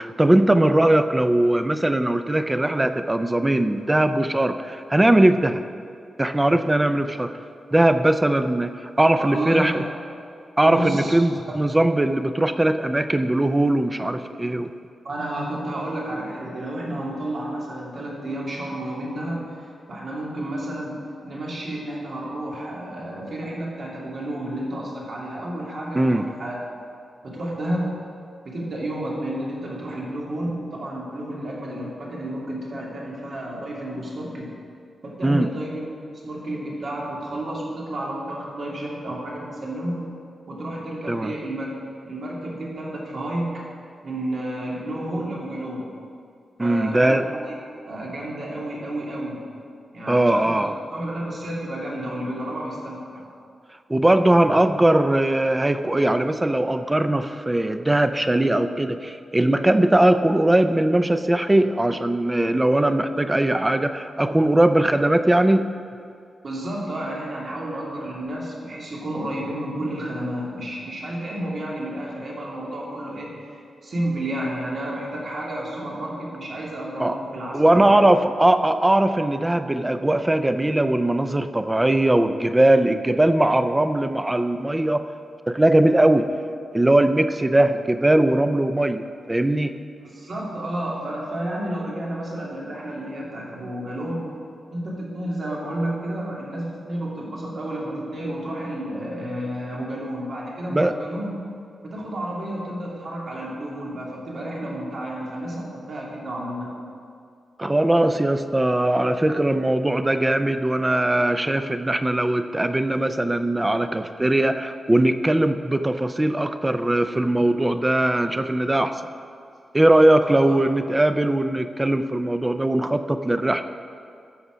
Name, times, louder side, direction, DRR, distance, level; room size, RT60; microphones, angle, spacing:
voice 1, 0.0-5.6 6.2-7.3 7.7-9.8 10.6-14.7 25.9-26.3 35.2-35.5 41.1-41.3 46.6-47.3 50.1-50.8 53.9-65.7 77.0-77.2 77.5-85.0 85.5-86.3 86.7-89.7 100.7-101.0 107.6-119.0 119.7-123.6, right 1 dB, 15° right, 9 dB, 0.4 m, -20 dB
voice 2, 9.2-9.9 10.6-11.2 15.0-21.0 21.2-26.6 27.2-27.8 28.4-34.5 35.0-35.9 36.2-40.0 40.5-41.7 42.0-43.5 44.0-45.8 46.6-47.5 47.9-49.4 49.9-53.2 66.4-78.0 90.0-94.3 94.7-101.3 101.8-106.7 120.3-120.6, right 1 dB, 50° right, -4 dB, 2.4 m, -31 dB
13.0 x 7.1 x 5.0 m, 2.3 s
wide cardioid pair, 130°, 0 cm